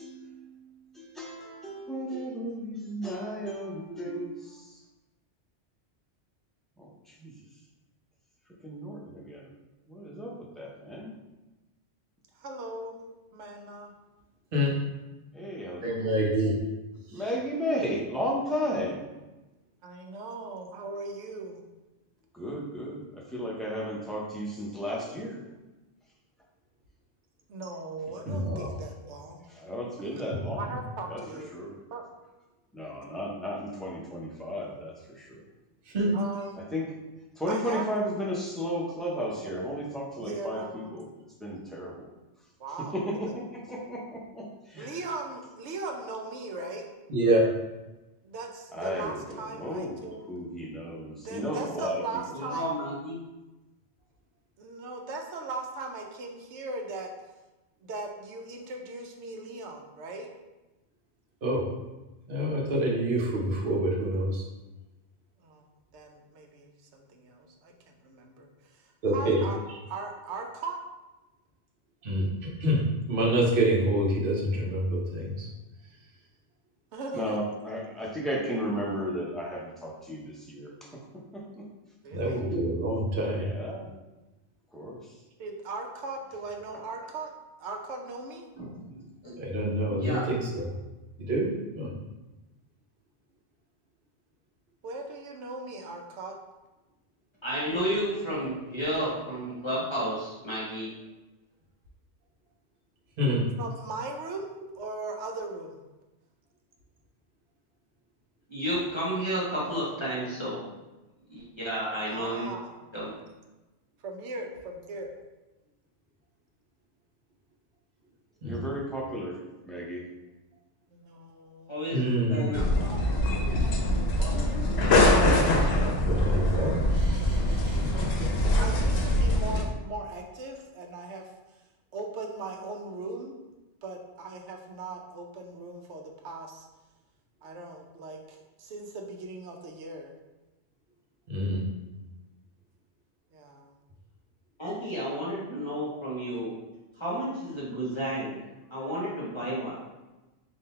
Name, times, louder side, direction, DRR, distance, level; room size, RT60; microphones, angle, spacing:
voice 1, 0.0-4.8 6.8-7.3 8.6-9.5 9.9-11.2 15.4-16.3 17.1-19.0 22.3-25.4 29.5-30.7 31.1-31.2 31.5-31.7 32.7-35.4 36.6-36.9 37.4-41.1 41.4-42.1 42.9-45.0 48.7-50.0 50.3-52.5 77.1-80.9 81.3-81.6 83.3-83.9 84.7-85.2 89.8-90.3 118.4-119.4 119.7-120.1, equal, ahead, -4 dB, 0.6 m, -34 dB
voice 2, 12.3-13.1 13.3-13.9 19.8-21.6 27.5-29.4 30.6-31.5 31.9-32.0 36.1-36.6 37.5-37.9 40.2-41.0 42.6-43.4 44.8-46.9 48.2-50.3 51.2-52.7 54.6-57.1 57.8-60.3 65.4-65.6 65.9-69.6 69.9-70.8 76.9-77.4 82.0-82.4 85.4-87.3 87.6-88.5 94.8-96.4 103.6-105.8 112.1-113.1 114.0-115.1 120.9-121.8 122.3-123.0 123.6-123.7 124.1-125.8 128.6-131.3 131.9-133.4 133.8-136.7 137.4-140.1 143.3-143.7, right 3 dB, 85° right, 3 dB, 1.0 m, -39 dB
voice 3, 15.8-16.6 17.1-17.2 28.3-28.7 35.9-36.1 47.1-47.5 61.4-61.6 62.3-64.4 69.0-69.4 72.0-75.5 82.1-83.5 89.4-90.6 91.2-91.5 91.7-91.9 103.2-103.4 118.4-118.6 121.9-122.4 126.0-128.5 141.3-141.7, right 1 dB, 55° right, -3 dB, 1.1 m, -27 dB
voice 4, 52.3-53.2 88.6-89.3 89.9-90.2 97.4-100.9 108.5-110.7 111.3-112.5 112.9-113.1 121.7-122.0 122.3-122.7 144.6-146.5 147.0-148.4 148.7-149.8, equal, 25° left, -8 dB, 1.1 m, -32 dB
sound 1, 122.5-129.6, left 1 dB, 65° left, 0.9 m, -24 dB
3.7 x 2.7 x 4.2 m, 1.1 s
omnidirectional pair, 1.2 m